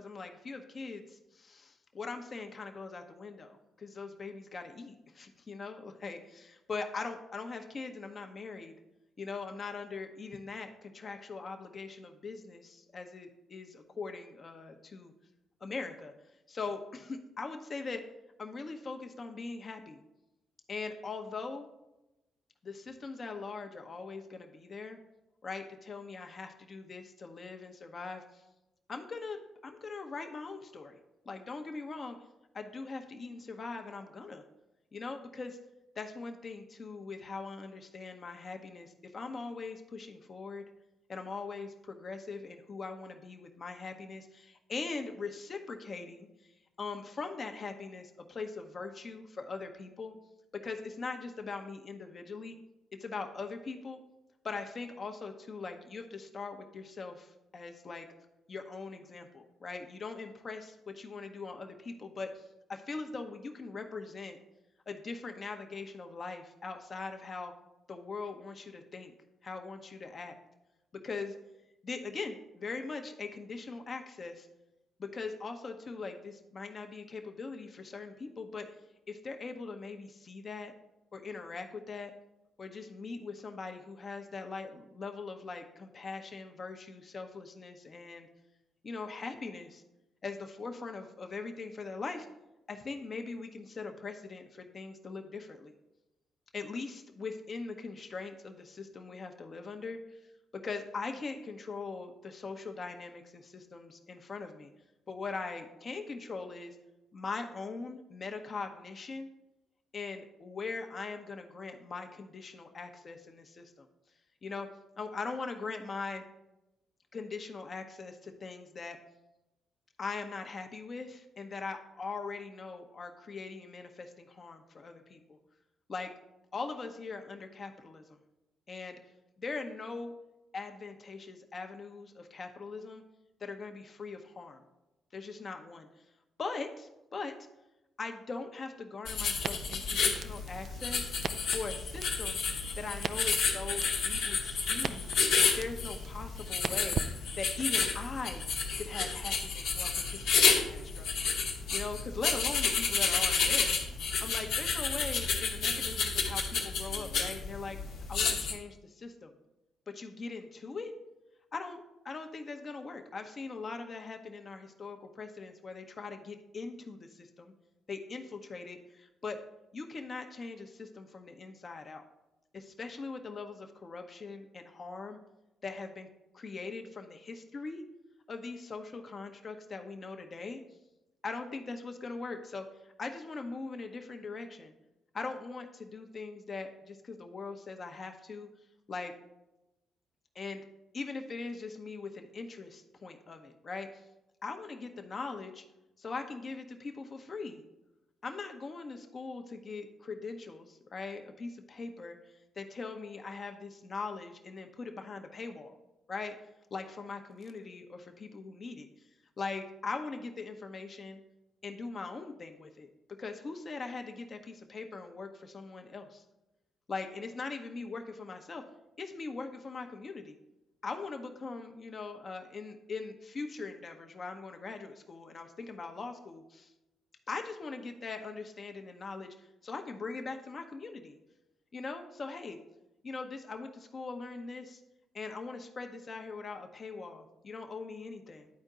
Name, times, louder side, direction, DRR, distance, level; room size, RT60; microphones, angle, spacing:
voice 1, 0.0-8.7 9.2-15.1 15.6-16.1 16.5-18.0 18.4-20.0 20.7-21.7 22.6-25.0 25.4-28.4 28.9-31.0 31.3-32.2 32.5-34.4 34.9-35.6 36.0-40.6 41.1-46.3 46.8-50.2 50.6-52.6 53.0-54.0 54.4-58.1 58.5-64.4 64.9-67.5 67.9-69.1 69.4-70.4 70.9-71.3 71.8-74.5 75.0-78.7 79.1-80.7 81.1-82.1 82.6-88.3 88.8-89.8 90.2-92.3 92.7-95.7 96.5-100.2 100.5-104.7 105.1-106.8 107.1-109.3 109.9-113.9 114.4-114.7 115.0-116.3 117.1-119.0 120.0-125.4 125.9-126.1 126.5-128.2 128.7-129.0 129.4-130.1 130.5-133.0 133.4-134.6 135.1-135.9 136.4-137.3 138.0-141.2 141.5-142.4 142.8-145.1 145.4-147.0 147.4-148.4 148.8-151.2 151.7-153.8 154.2-157.8 158.1-159.4 159.9-160.9 161.5-167.5 167.9-169.4 169.7-172.0 172.5-175.2 175.6-176.1 176.3-177.8 178.3-180.6 181.2-184.7 185.1-188.5 188.9-189.1 190.3-190.6 190.9-194.0 194.4-195.6 196.0-197.6 198.2-202.2 202.6-205.8 206.1-206.4 206.7-208.9 209.4-211.2 211.6-212.9 213.2-216.2 216.9-218.6 219.0-220.4 220.8-226.7 227.3-231.2 231.7-232.6 233.0-234.8 235.1-238.5, left 4 dB, 45° left, 5 dB, 0.9 m, -41 dB
sound 1, 139.1-158.5, left 5 dB, 75° left, 1.1 m, -30 dB
Crackle, 139.4-147.7, right 6 dB, 55° right, 0.3 m, -41 dB
10.5 x 4.4 x 3.8 m, 0.94 s
hypercardioid pair, 55°, 0 cm